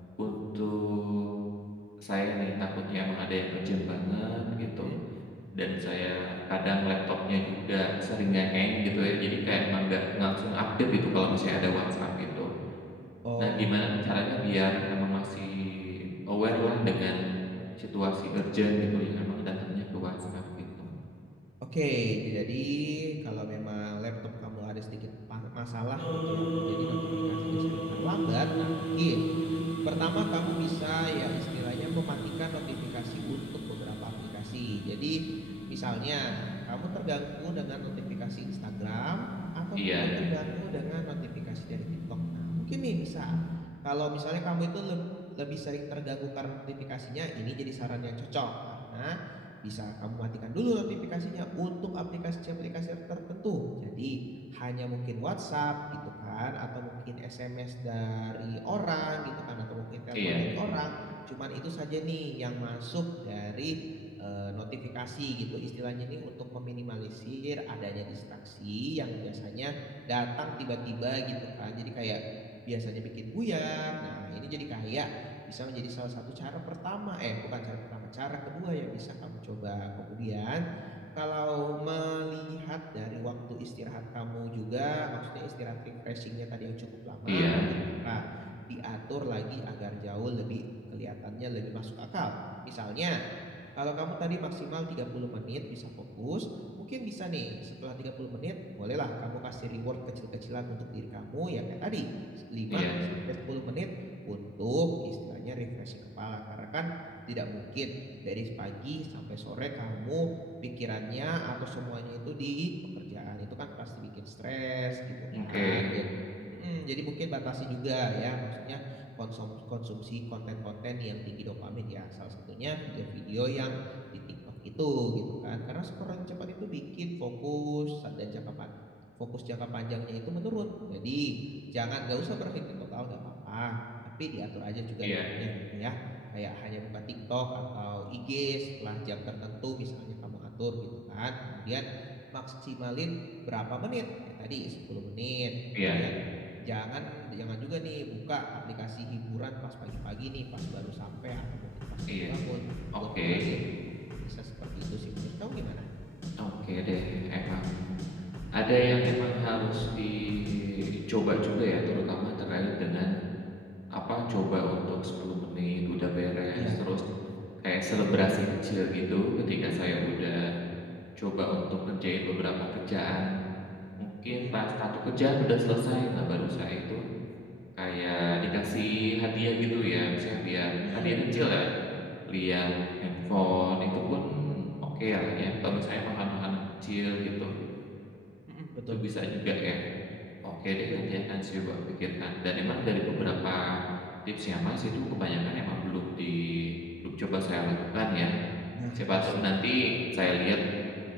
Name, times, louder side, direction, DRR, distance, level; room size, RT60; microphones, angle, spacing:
voice 1, 0.2-1.3 2.0-4.9 5.5-12.5 13.4-17.3 17.8-20.4 20.8-20.9 39.7-40.1 60.1-60.4 87.3-87.7 102.7-102.9 115.3-115.9 135.0-135.3 145.7-146.0 152.1-152.3 152.9-153.5 156.4-157.9 158.5-163.2 163.9-167.0 167.6-170.6 171.2-173.4 174.0-177.1 177.8-181.7 182.3-184.7 185.0-187.5 188.9-189.8 190.4-193.8 194.2-196.7 197.0-198.3 198.9-200.6, left 1 dB, 55° left, -3 dB, 1.2 m, -30 dB
voice 2, 4.6-5.0 13.2-13.8 21.7-24.1 24.4-24.9 25.3-35.2 35.7-37.9 38.2-41.8 42.3-43.3 43.8-45.0 45.3-49.2 49.6-54.2 54.5-60.9 61.3-63.8 64.2-69.7 70.1-72.2 72.7-80.7 81.2-90.6 90.9-92.4 92.6-93.2 93.8-96.5 96.8-100.0 100.4-102.1 102.5-103.9 104.3-106.9 107.3-107.9 108.2-110.3 110.8-112.7 113.1-115.0 115.4-116.0 116.5-123.8 124.8-128.7 129.3-131.4 131.7-133.8 134.2-136.0 136.3-137.0 137.3-141.9 142.3-143.1 143.4-144.0 144.4-146.2 146.6-153.6 154.2-155.9 166.5-166.9 174.3-174.6 180.8-181.5 188.5-189.1 190.9-191.0 198.8-199.5, right 2 dB, 40° right, 1 dB, 0.7 m, -36 dB
sound 1, 26.0-43.6, right 1 dB, 30° left, 0.7 m, -35 dB
sound 2, 149.9-150.1 150.6-150.7 151.2-151.5 151.8-152.4 152.7-153.5 153.8-153.9 154.1-154.9 155.2-155.3 155.5-155.7 156.0-156.3 156.8-157.2 157.4-158.8 159.0-159.2 159.7-160.0 160.3-160.6 160.8-160.9, equal, 15° left, 1.9 m, -39 dB
15.0 x 7.0 x 3.1 m, 2.7 s
head